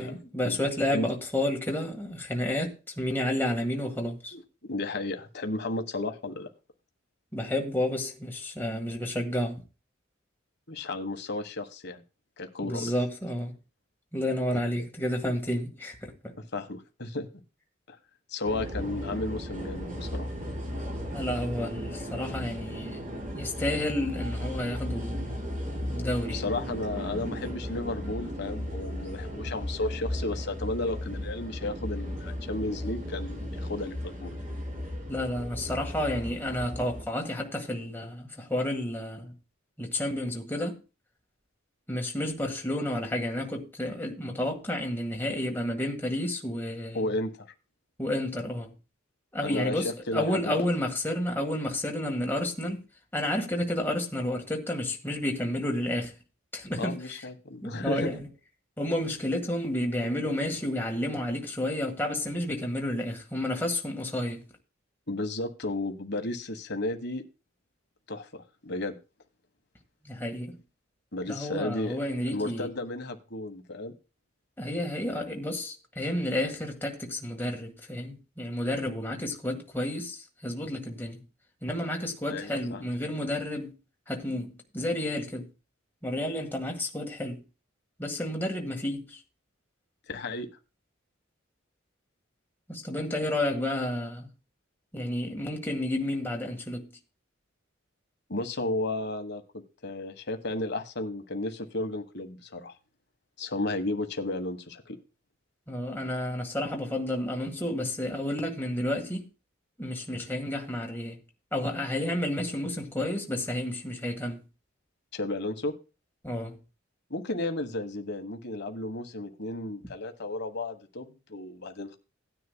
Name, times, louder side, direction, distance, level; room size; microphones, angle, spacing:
voice 1, 0.0-4.3 7.3-9.6 12.6-13.5 14.1-16.3 21.1-23.1 23.3-25.4 25.9-26.4 35.1-39.3 39.8-40.8 41.9-47.0 48.0-48.7 49.3-52.8 53.1-56.1 56.5-57.2 57.6-58.3 58.8-64.4 70.0-70.6 71.3-72.7 74.6-81.2 81.6-83.7 84.1-85.5 86.0-87.4 88.0-89.2 92.7-94.3 94.9-96.9 105.7-109.3 109.8-111.2 111.5-114.4 116.2-116.6, left 1 dB, 10° left, 1.6 m, -31 dB
voice 2, 4.3-6.5 10.7-12.0 12.4-12.9 16.5-17.3 17.9-18.0 18.3-20.3 26.3-34.3 46.9-47.5 49.4-50.6 56.8-58.1 65.1-67.2 68.1-68.9 71.1-72.0 72.3-73.9 82.3-82.9 90.1-90.5 95.4-95.5 98.3-102.7 103.4-105.0 115.1-115.7 117.1-122.0, left 2 dB, 55° left, 1.3 m, -33 dB
sound 1, 18.4-37.0, equal, 40° right, 4.4 m, -35 dB
17.0 x 9.9 x 2.2 m
head